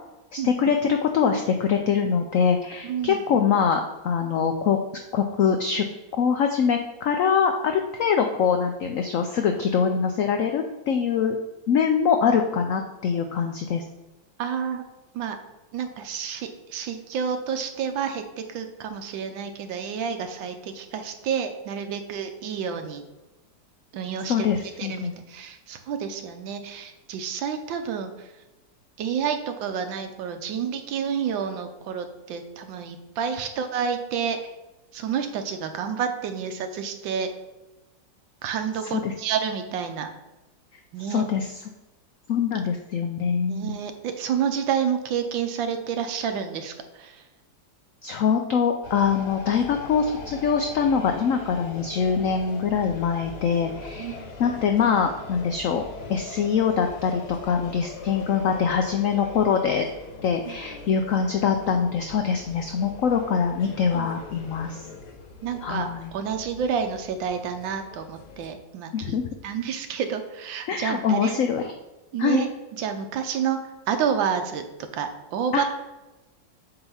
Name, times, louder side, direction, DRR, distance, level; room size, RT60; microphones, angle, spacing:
voice 1, 0.4-4.8 5.1-5.8 6.1-11.4 11.7-13.8 24.3-25.1 38.9-39.1 41.1-41.5 42.3-43.7 48.0-55.8 56.1-59.9 60.2-64.9 65.6-66.1 68.9-69.2 70.7-71.7 72.2-72.4 75.5-75.6, left 6 dB, 90° left, 5 dB, 0.7 m, -23 dB
voice 2, 2.8-3.2 14.4-14.8 15.1-15.4 15.7-23.0 23.9-24.5 24.8-28.3 29.0-34.5 34.9-37.3 38.4-40.1 40.9-41.3 43.5-47.2 54.0-54.2 60.4-60.5 63.9-64.1 65.4-69.2 69.4-71.4 72.1-72.5 72.8-74.7 74.9-75.6, right 7 dB, 90° right, 7 dB, 1.5 m, -29 dB
sound 1, 48.8-68.5, left 3 dB, 65° left, 1.4 m, -41 dB
7.9 x 2.9 x 5.6 m, 1.0 s
omnidirectional pair, 2.0 m